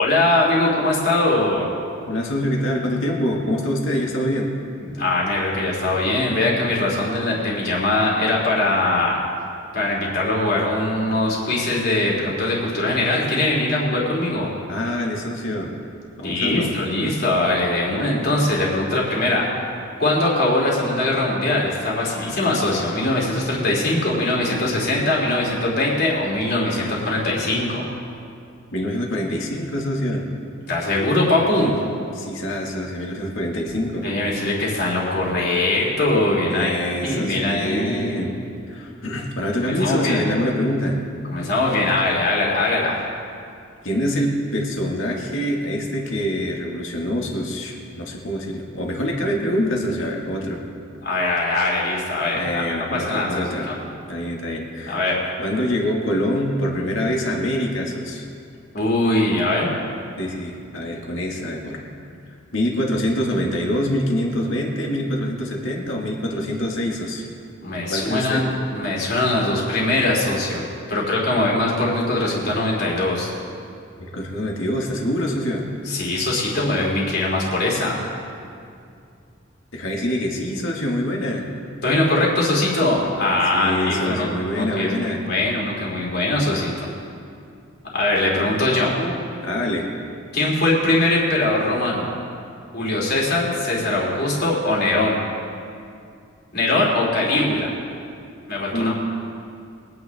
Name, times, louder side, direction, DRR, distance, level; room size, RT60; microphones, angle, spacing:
voice 1, 0.0-1.7 4.9-9.2 9.7-14.5 16.2-19.5 20.0-27.8 30.7-31.7 34.0-36.7 37.0-38.3 39.6-40.2 41.3-43.0 51.0-53.7 54.9-55.2 58.7-59.7 67.6-73.3 75.8-78.0 81.8-84.3 84.5-86.7 87.9-89.0 90.3-92.0 92.7-95.2 96.5-97.7 98.5-98.9, left 2 dB, 50° left, -4 dB, 3.3 m, -21 dB
voice 2, 2.1-4.6 14.7-15.7 16.2-16.7 28.7-30.2 32.1-34.1 36.5-38.3 38.7-41.0 43.8-50.6 52.3-53.7 54.1-55.0 55.4-58.3 60.2-61.8 62.5-67.3 67.9-68.5 74.0-75.6 79.7-81.4 83.3-85.3 88.3-89.2 89.4-89.9 98.7-98.9, left 1 dB, 70° left, -1 dB, 2.0 m, -25 dB
23.5 x 9.5 x 3.6 m, 2.4 s
head